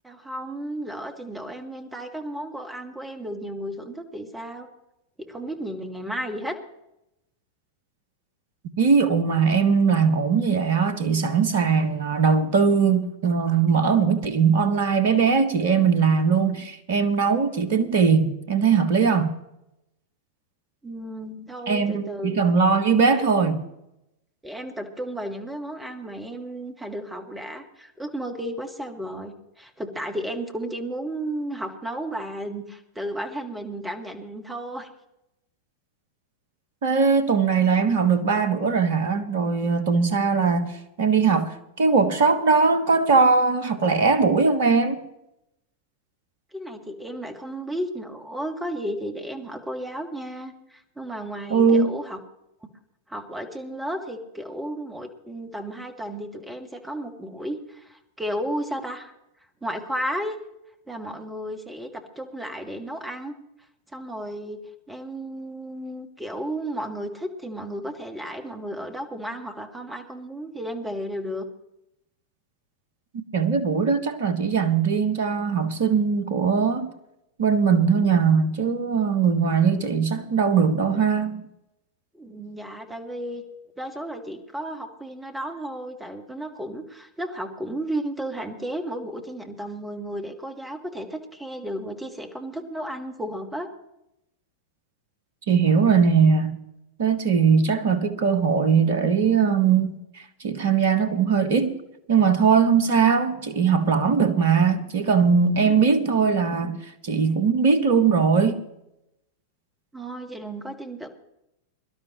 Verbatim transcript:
Sao không? Lỡ trình độ em lên tay các món đồ ăn của em được nhiều người thưởng thức thì sao? Chị không biết nhìn về ngày mai gì hết. Ví dụ mà em làm ổn như vậy á, chị sẵn sàng à, đầu tư, ờ, mở một cái tiệm online bé bé chị em mình làm luôn. Em nấu chị tính tiền, em thấy hợp lý không? Ừm, thôi từ Em chỉ từ. cần lo dưới bếp thôi. Để em tập trung vào những cái món ăn mà em hay được học đã. Ước mơ kia quá xa vời. Thực tại thì em cũng chỉ muốn học nấu và từ bản thân mình cảm nhận thôi. Thế tuần này là em học được ba bữa rồi hả? Rồi à, tuần sau là em đi học. Cái workshop đó có cho học lẻ buổi không em? Cái này thì em lại không biết nữa. Có gì thì để em hỏi cô giáo nha. Nhưng mà ngoài Ừ. kiểu học học ở trên lớp thì kiểu mỗi tầm hai tuần thì tụi em sẽ có một buổi kiểu sao ta ngoại khóa ấy, là mọi người sẽ tập trung lại để nấu ăn xong rồi em kiểu mọi người thích thì mọi người có thể đãi mọi người ở đó cùng ăn hoặc là không ai không muốn thì đem về đều được. Những cái buổi đó chắc là chỉ dành riêng cho học sinh của bên mình thôi nhờ, chứ ờ, người ngoài như chị chắc đâu được đâu ha. Dạ tại vì đa số là chỉ có học viên ở đó thôi tại vì nó cũng lớp học cũng riêng tư hạn chế mỗi buổi chỉ nhận tầm mười người để cô giáo có thể thích khe được và chia sẻ công thức nấu ăn phù hợp á. Chị hiểu rồi nè. Thế thì chắc là cái cơ hội để um, chị tham gia nó cũng hơi ít. Nhưng mà thôi không sao, chị học lỏm được mà. Chỉ cần em biết thôi là chị cũng biết luôn rồi. Thôi chị đừng có tin tưởng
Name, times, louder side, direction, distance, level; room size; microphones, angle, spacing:
voice 1, 0.0-4.7 5.3-6.5 20.8-22.3 23.1-23.6 24.4-34.9 46.5-52.2 53.1-59.1 59.6-60.4 60.9-63.3 63.9-64.6 64.9-71.5 82.1-83.4 83.8-93.7 109.9-111.1, right 1 dB, 5° right, 1.8 m, -33 dB
voice 2, 8.8-19.3 21.7-23.6 36.8-45.0 51.5-51.9 73.3-76.9 77.4-81.4 95.5-96.6 97.0-100.0 100.4-101.8 102.1-106.8 107.0-108.6, right 5 dB, 55° right, 1.4 m, -20 dB
23.0 x 12.0 x 3.1 m
figure-of-eight pair, 90°, 0 cm